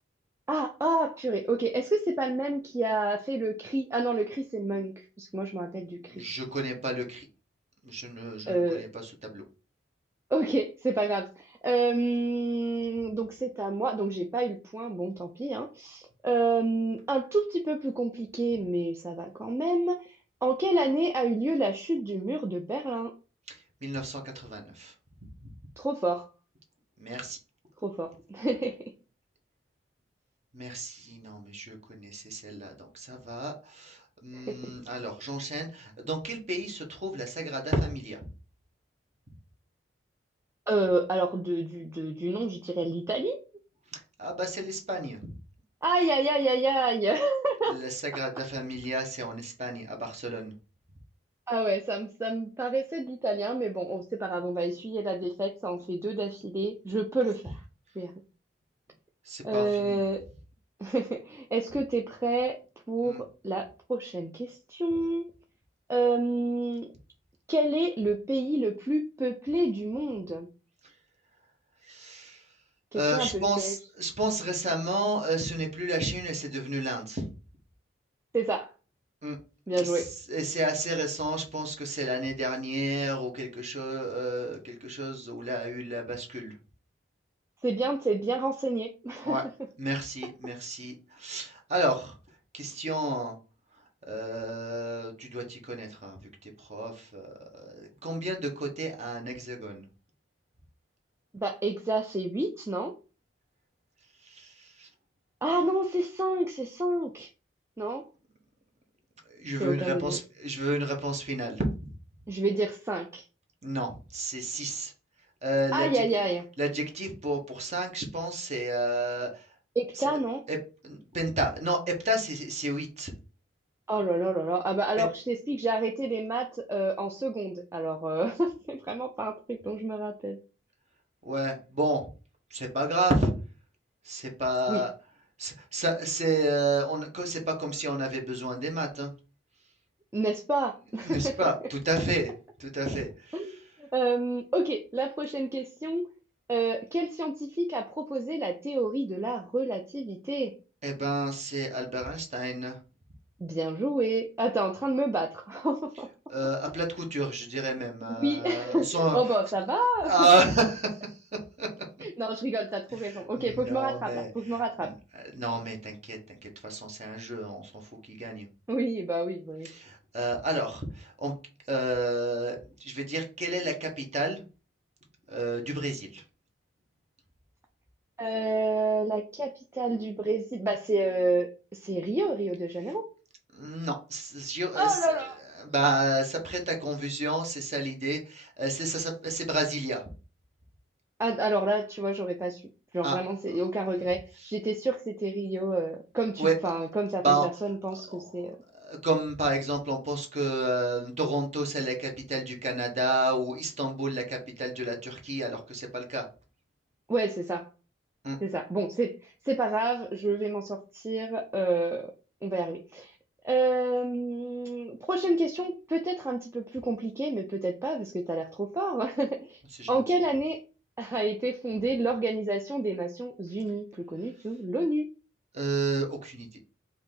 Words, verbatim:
Ah! Ah purée, OK. Est-ce que c'est pas le même qui a fait le Cri? Ah non, le Cri, c'est Munch, parce que moi je me rappelle du Cri. Je connais pas le cri. Je ne, je ne connais Heu, pas ce tableau. OK, c'est pas grave. Hem, donc c'est à moi, donc j'ai pas eu le point, bon tant pis, hein. Hem, un tout petit peu plus compliqué, mais ça va quand même. En quelle année a eu lieu la chute du mur de Berlin? mille neuf cent quatre-vingt-neuf. Trop fort, Merci. trop fort. Merci. Non, mais je connaissais celle-là, donc ça va. Hum, alors, j'enchaîne. Dans quel pays se trouve la Sagrada Familia? Heu, alors de du de du nom, je dirais l'Italie? Ah bah c'est l'Espagne. Aïe, aïe, aïe, aïe, aïe! La Sagrada Familia, c'est en Espagne, à Barcelone. Ah ouais, ça me, ça me paraissait de l'italien, mais bon, oh, c'est pas grave, on va essuyer la défaite, ça en fait deux d'affilée. Je peux le faire. Je vais y arriver. C'est parfait. Euh, Est-ce que tu es prêt pour Hum, la prochaine question? Euh, Quel est le pays le plus peuplé du monde? Question Euh, un je peu pense, piège. je pense récemment, euh, ce n'est plus la Chine et c'est devenu l'Inde. C'est ça, Hmm. bien joué. Et c'est assez récent, je pense que c'est l'année dernière ou quelque chose, euh, quelque chose où là a eu la bascule. C'est bien, t'es bien renseigné. Ouais, merci, merci. Alors, question, euh, tu dois t'y connaître, hein, vu que tu es prof. Euh, combien de côtés a un hexagone? Bah, Exa, c'est huit, non? Ah non, c'est cinq, c'est cinq. Non? Je J'ai veux une aucune réponse, idée. je veux une réponse finale. Je vais dire cinq. Non, c'est six. Aïe, aïe, aïe. L'adjectif pour, pour cinq, je pense, c'est euh, Hepta, c'est- non? hep- penta. Non, hepta, c'est c'est huit. Oh là là là là. Ah bah alors, je t'explique, j'ai arrêté les maths euh, en seconde. Alors, euh, c'est vraiment pas un truc dont je me rappelle. Ouais, bon, c'est pas grave. C'est pas. Oui. c'est- Ça, c'est euh, on- que- c'est pas comme si on avait besoin des maths, hein, N'est-ce pas? n'est-ce pas? Tout à fait, tout à fait. Euh, ok, la prochaine question. Euh, quel scientifique a proposé la théorie de la relativité? Eh ben, c'est Albert Einstein. Bien joué. Ah, t'es en train de me battre. Euh, à plat de couture, je dirais même. Oui. Euh, sans- Oh bah ça va. Ah, Non, je rigole, t'as trop raison. Ok, faut que je me non, rattrape là. mais Faut que je me rattrape. non, mais t'inquiète, t'inquiète. De toute façon, c'est un jeu, on s'en fout qui gagne. Oui, bah oui, oui. Euh, alors, on- euh, je vais dire quelle est la capitale euh, du Brésil? Euh, la capitale du Brésil, bah c'est euh, c'est Rio, Rio de Janeiro. Non, c'est- je- euh, Oh c'est- là là! bah, ça prête à confusion, c'est ça l'idée. Euh, c'est ça, ça- c'est Brasilia. Ah, alors là, tu vois, j'aurais pas su. Genre Ah, vraiment, c'est aucun regret. J'étais sûre que c'était Rio, euh, comme tu, ouais, enfin, comme certaines bah, personnes pensent que c'est. euh, comme par exemple, on pense que euh, Toronto c'est la capitale du Canada ou Istanbul la capitale de la Turquie, alors que c'est pas le cas. Ouais, c'est ça, Hmm. c'est ça. Bon, c'est c'est pas grave, je vais m'en sortir. euh, on va y arriver. Euh, prochaine question, peut-être un petit peu plus compliquée, mais peut-être pas parce que tu as l'air trop fort. C'est En quelle gentil. année a été fondée l'Organisation des Nations Unies, plus connue sous l'ONU? Euh, aucune idée.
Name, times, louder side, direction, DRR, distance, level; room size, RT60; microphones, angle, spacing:
voice 1, 0.5-6.1 8.5-8.8 10.3-23.1 25.8-26.3 27.8-28.8 34.3-34.7 40.7-43.4 45.8-47.8 51.5-57.5 58.0-58.1 59.4-60.3 60.8-62.6 62.9-65.3 65.9-66.9 67.5-70.5 72.9-73.8 78.3-78.7 79.7-80.1 87.6-89.4 101.3-102.9 105.4-107.3 107.8-108.0 109.6-110.2 112.3-113.2 115.7-116.5 119.8-120.4 123.9-130.4 134.7-134.8 140.1-141.4 143.3-143.5 143.8-146.1 146.5-150.5 153.4-156.1 158.2-160.3 162.0-164.9 168.7-169.7 178.2-183.1 184.8-185.4 191.2-192.6 192.9-198.6 207.1-207.7 208.4-212.1 212.4-213.2 213.4-219.6 219.9-220.6 221.0-225.1, right 2 dB, 15° right, 3 dB, 0.4 m, -29 dB
voice 2, 6.1-7.3 7.8-8.9 9.2-9.4 23.5-24.9 27.0-27.4 30.5-38.2 43.9-45.2 47.7-50.5 59.3-60.0 63.0-63.2 71.9-72.4 72.9-77.2 79.2-79.4 79.8-80.0 80.3-86.5 89.2-89.4 89.8-92.1 92.5-93.4 94.1-97.3 97.6-99.9 104.4-104.5 104.8-104.9 109.4-111.7 113.6-114.9 115.4-116.0 116.6-119.4 120.0-120.1 120.5-120.6 120.8-123.1 125.0-125.1 131.2-132.1 132.5-133.3 134.0-134.9 135.4-139.1 141.0-142.3 142.6-143.6 150.8-152.8 156.3-159.2 160.0-161.7 163.1-164.3 164.8-164.9 165.3-167.7 168.1-168.5 169.7-171.3 171.7-174.4 175.3-176.2 183.5-184.9 185.6-190.0 193.0-193.2 196.4-196.5 197.2-197.5 198.1-198.3 198.8-206.2 208.2-208.4 219.8-220.0 225.5-226.5, right 2 dB, 40° right, 4 dB, 1.1 m, -30 dB
4.8 x 2.6 x 3.8 m, 0.33 s
head